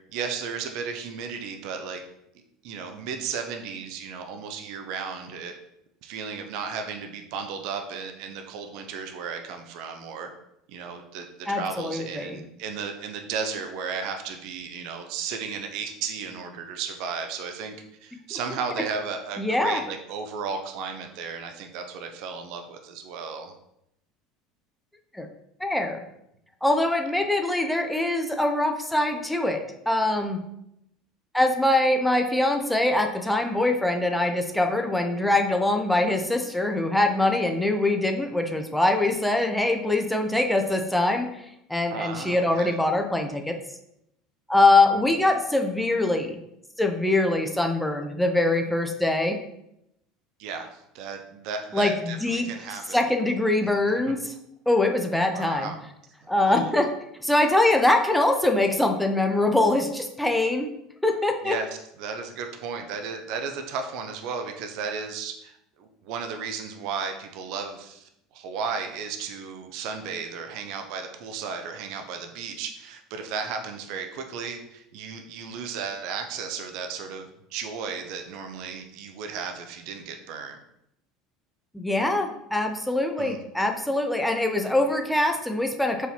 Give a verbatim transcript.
Yes, there is a bit of humidity, but, like, y you know, mid seventies, you know, almost year-round, eh, feeling of not having to be bundled up in in the cold winters where I come from or, you know, the the travels in Absolutely. in the in the desert where I have to be, you know, sitting in A C in order to survive, so I think somehow they have a a Yeah. great, like, overall climate there, and I think that's what I fell in love with as well. Fair, fair. Although admittedly, there is a rough side to it, um, as my my fiancé, at the time boyfriend, and I discovered when dragged along by his sister who had money and knew we didn't, which was why we said, "Hey, please don't take us this time," and and she Ah, had already okay. bought our plane tickets. Uh, we got severely, severely sunburned the very first day. Yeah, that that that Like, definitely can deep happen. second degree burns. Oh, it was a bad time. Wow. Uh, so I tell you, that can also make something memorable, it's just pain. Yes, that is a good point, that is that is a tough one as well because that is one of the reasons why people love Hawaii is to sunbathe or hang out by the poolside or hang out by the beach, but if that happens very quickly, you you lose that access or that sort of joy that normally you would have if you didn't get burnt. Yeah, absolutely, Mhm. absolutely, and it was overcast, and we spent a coup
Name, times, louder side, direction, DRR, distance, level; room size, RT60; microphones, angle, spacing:
voice 1, 0.1-2.0 2.6-5.5 6.0-10.3 10.7-17.8 18.0-23.5 41.9-42.8 45.0-45.1 50.4-50.7 50.9-53.0 55.3-55.8 56.4-56.7 61.4-61.7 62.0-68.0 68.3-80.6 83.2-83.4, right 5 dB, 60° right, 5 dB, 0.5 m, -34 dB
voice 2, 11.5-12.4 19.4-19.8 25.1-25.3 25.6-26.0 26.6-30.4 31.3-41.3 41.7-43.6 44.5-46.4 46.8-49.4 51.7-52.4 52.9-54.3 54.7-55.7 56.3-56.9 57.2-60.7 61.0-61.6 81.7-86.1, left 2 dB, 5° left, 4 dB, 0.5 m, -23 dB
4.6 x 3.2 x 2.8 m, 0.80 s
figure-of-eight pair, 70°, 0 cm